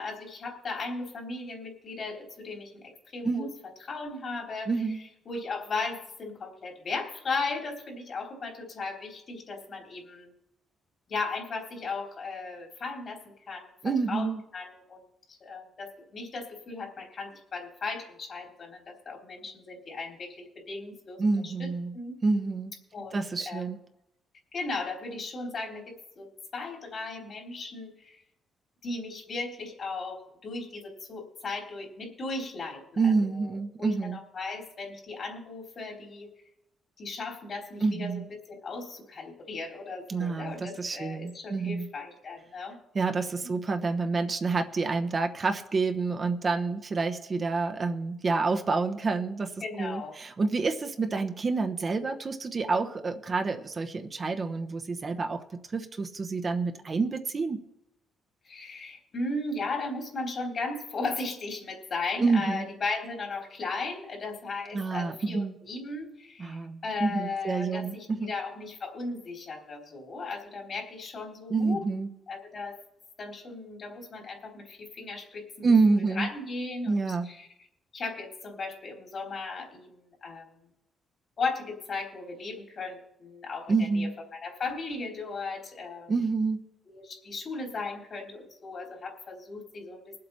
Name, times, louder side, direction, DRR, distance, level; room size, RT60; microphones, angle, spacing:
voice 1, 0.0-3.5 3.9-10.3 11.1-13.7 14.1-15.0 15.3-22.2 22.9-23.7 24.5-28.2 28.8-36.3 37.0-43.2 49.6-50.1 56.7-57.0 58.4-71.8 72.3-72.8 73.2-75.7 75.9-77.5 77.9-80.7 81.4-86.2 86.9-90.2, left 3 dB, 55° left, 1 dB, 3.9 m, -37 dB
voice 2, 4.7-5.0 13.8-14.4 21.2-22.0 22.2-22.7 23.1-23.8 33.0-34.2 37.8-38.2 40.1-41.9 42.9-57.6 62.2-62.7 64.7-65.5 66.4-68.3 71.5-72.1 75.6-76.3 76.9-77.3 83.7-84.1 86.1-86.6, right 4 dB, 40° right, 6 dB, 1.0 m, -28 dB
21.0 x 7.7 x 4.3 m, 0.83 s
cardioid pair, 85°, 0 cm